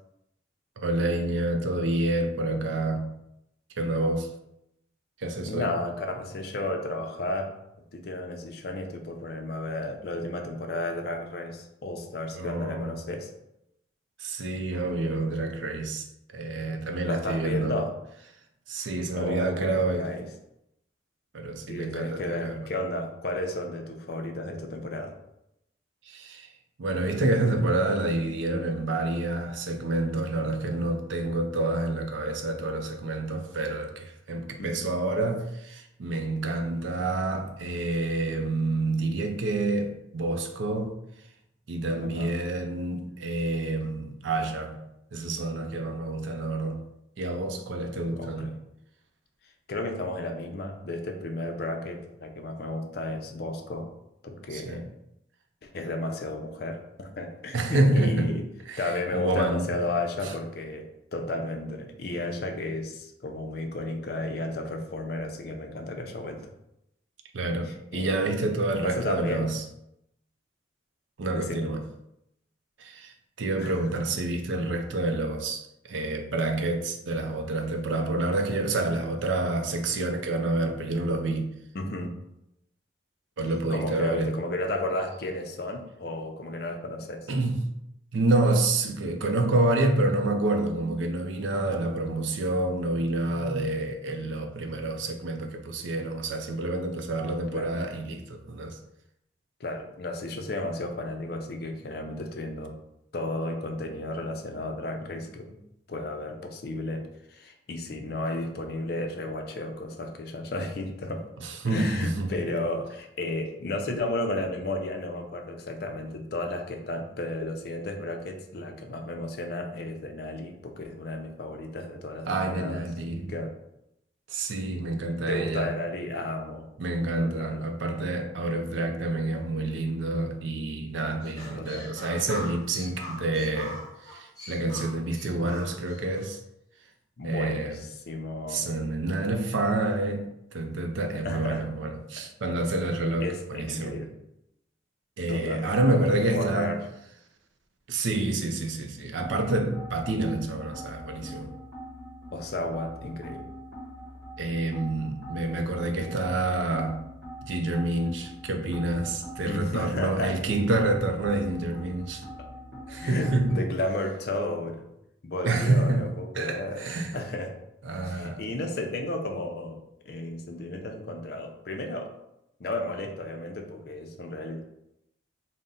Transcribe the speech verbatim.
Hola, Iña, ¿todo bien por acá? ¿Qué onda vos? ¿Qué haces hoy? Nada, acá recién llego de trabajar, estoy tirado en el sillón y estoy por ponerme a ver la última temporada de Drag Race All Stars. ¿Qué onda, la Oh, conoces? sí, obvio, Drag Race. Eh, también la ¿La estoy estás viendo. viendo? Sí, se me olvidaba que era Oh, hoy, nice. pero sí me Sí, tenés encanta, que tenés que ver. ¿Qué verlo. onda? ¿Cuáles son de tus favoritas de esta temporada? Bueno, viste que esta temporada la dividieron en varios segmentos. La verdad es que no tengo todas en la cabeza de todos los segmentos, pero el que em- que empezó ahora me encanta. Eh, diría que Bosco. Y Ajá. también eh, Aya. Esos son los que más me gustan, la verdad. ¿Y a vos cuáles te Ok. gustan? Creo que estamos en la misma. De este primer bracket, la que más me gusta es Bosco, Sí. porque es demasiado mujer. Y también me gusta Woman. demasiado Aya porque totalmente. Y Aya que es como muy icónica y alta performer, así que me encanta que haya vuelto. Claro. ¿Y ya viste todo el Eso resto de también, los...? No, decime. continúa. Te iba a preguntar si viste el resto de los eh, brackets de las otras temporadas. Porque la verdad es que yo, o sea, las otras secciones que van a ver, pero yo no los vi. Ujú. ¿Vos lo Como pudiste que, no te- ver? como que no te acordás quiénes son o como que no las conoces. No, es que conozco a varias, pero no me acuerdo, como que no vi nada de la promoción, no vi nada de en los primeros segmentos que pusieron, o sea, simplemente empecé a ver la Claro, temporada y listo. Entonces, claro. No, sí, yo soy demasiado fanático, así que generalmente estoy viendo todo el contenido relacionado a Drag Race que pueda haber posible. Y si no hay disponible, rewatcheo cosas que ya haya visto. Pero eh, no soy tan bueno con la memoria, no me acuerdo exactamente todas las que están, pero de los siguientes brackets, la que más me emociona es Denali, porque es una de mis favoritas de todas las Ay, temporadas. Denali. ¿Qué- Sí, me encanta ¿Te gusta ella. Denali? Amo. Me encanta. Aparte, Out of Drag también es muy lindo y nada, me disfruté. O sea, ese lip sync de la canción de Misty Waters, creo que es. Eh, Buenísimo. Sending out a fight. Ta, ta, ta, es muy bueno, muy bueno. Cuando hace el reloj, Es buenísimo. increíble. Eh, ahora Totalmente. me acordé que está. Performer. Sí, sí, sí, sí, sí. Aparte, patina la chabona, o sea, es buenísimo. Osawa, increíble. Eh, me, me acordé que está Ginger Minch. ¿Qué opinas del retorno? El quinto retorno de Ginger Minch. The Glamour Toad. Volvió, no puedo creer. Ah, Y no sé, tengo como eh, sentimientos encontrados. Primero, no me molesta, obviamente, porque es un reality.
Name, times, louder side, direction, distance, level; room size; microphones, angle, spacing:
voice 1, 0.8-3.1 3.8-4.3 5.2-5.7 12.3-13.1 14.2-16.1 16.3-17.8 18.7-20.2 21.3-22.7 26.1-26.5 26.8-41.0 41.7-44.8 45.1-46.8 47.2-48.6 54.5-54.9 57.5-58.4 58.7-59.7 60.2-60.3 67.3-69.6 71.2-71.8 72.8-81.5 83.4-84.4 87.3-87.7 88.1-98.8 111.4-112.4 122.3-123.3 124.3-125.8 126.8-136.4 137.2-137.8 138.5-140.2 140.5-144.1 145.2-146.8 147.9-151.5 154.4-157.0 157.4-162.2 162.9-163.6 165.4-167.2 167.8-168.4, right 2 dB, 90° right, 0.5 m, -28 dB
voice 2, 5.5-7.6 7.9-13.3 17.0-17.9 19.1-20.3 21.7-25.2 34.6-34.9 42.0-42.3 48.2-48.5 49.7-53.9 54.2-54.9 55.6-58.4 58.8-66.5 67.9-68.5 68.8-69.5 71.3-71.7 73.6-73.7 81.7-82.2 83.7-87.3 97.5-97.7 99.6-102.7 103.1-105.6 105.9-111.3 111.6-122.8 123.3-123.6 125.3-126.7 127.2-127.6 131.5-131.9 137.2-137.7 138.1-138.7 141.2-141.6 142.2-142.3 143.2-144.1 145.3-146.8 152.3-153.4 159.5-160.4 162.9-164.9 165.2-166.9 167.1-167.6 168.0-172.1 172.6-174.6, left 1 dB, 55° left, 0.5 m, -33 dB
sound 1, 131.2-136.3, left 1 dB, 20° left, 0.8 m, -41 dB
sound 2, 149.2-163.6, equal, 60° right, 0.9 m, -43 dB
4.0 x 2.1 x 3.7 m
head